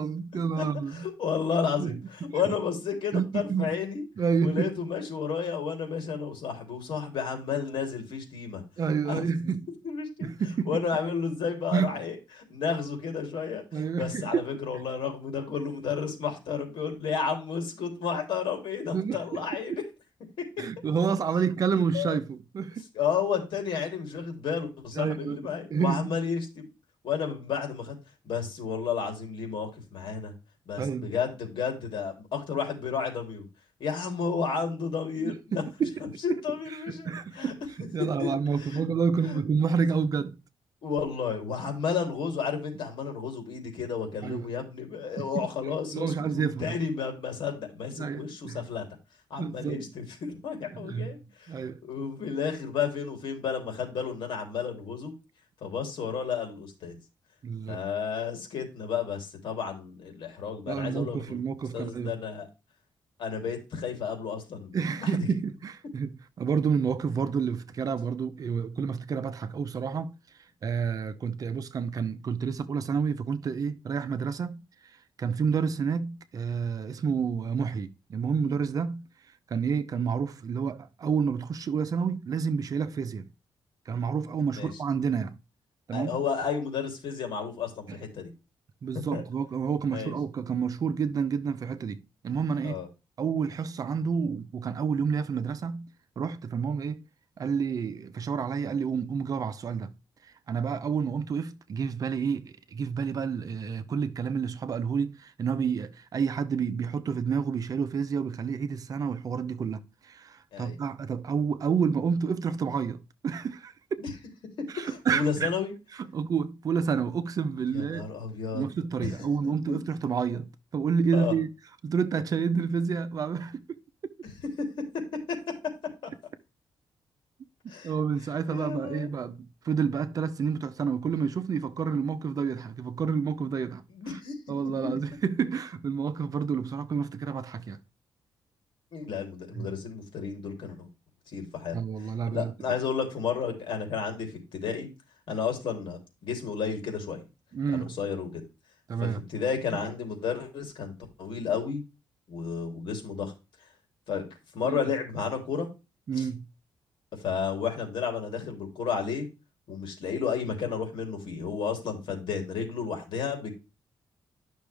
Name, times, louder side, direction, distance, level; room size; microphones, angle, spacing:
voice 1, 0.0-1.0 1.8-2.0 2.3-2.4 3.1-3.8 4.2-4.8 8.8-9.7 10.2-10.8 11.7-11.9 13.7-14.4 18.9-19.8 20.6-22.9 24.9-26.2 30.8-31.1 35.2-35.9 36.3-36.4 36.9-40.4 44.2-44.5 45.2-45.5 45.9-46.8 48.0-48.7 49.4-49.9 50.7-51.1 51.5-51.8 57.4-57.8 60.7-62.1 64.7-70.1 70.6-74.6 75.2-79.1 79.5-83.3 83.9-85.4 85.9-86.1 88.8-92.8 93.2-95.9 96.2-97.0 97.4-99.9 100.5-114.0 114.7-115.5 115.9-118.1 118.5-121.5 121.8-123.8 127.8-133.8 134.5-137.8 139.5-139.7 141.7-142.5 147.5-148.0 148.9-149.2 154.6-154.8 156.1-156.5, right 6 dB, 45° right, 0.8 m, -29 dB
voice 2, 0.9-4.0 4.4-8.6 9.1-9.3 9.8-10.3 10.6-12.2 12.5-19.8 20.4-20.5 21.9-22.2 22.9-26.7 27.0-28.0 28.2-30.3 30.7-33.4 33.8-35.6 36.0-37.5 38.0-38.8 39.3-39.4 40.8-48.9 49.3-55.1 55.6-57.0 57.7-61.4 61.7-62.5 63.2-65.2 84.5-84.7 85.9-88.3 89.1-89.2 89.9-90.1 92.6-92.9 110.5-110.8 114.0-114.1 114.8-115.7 117.7-118.7 119.0-119.1 119.4-119.8 121.1-121.3 124.6-124.7 125.3-125.4 127.7-127.9 128.5-129.1 133.9-134.3 134.8-135.0 138.9-140.9 141.3-141.8 142.3-144.9 145.3-147.2 147.7-148.4 149.0-151.8 152.3-153.3 154.1-154.3 154.5-155.7 156.1-156.2 157.2-159.3 159.7-163.5, left 6 dB, 75° left, 3.4 m, -32 dB
11.5 x 6.2 x 3.5 m
wide cardioid pair, 145°, 8 cm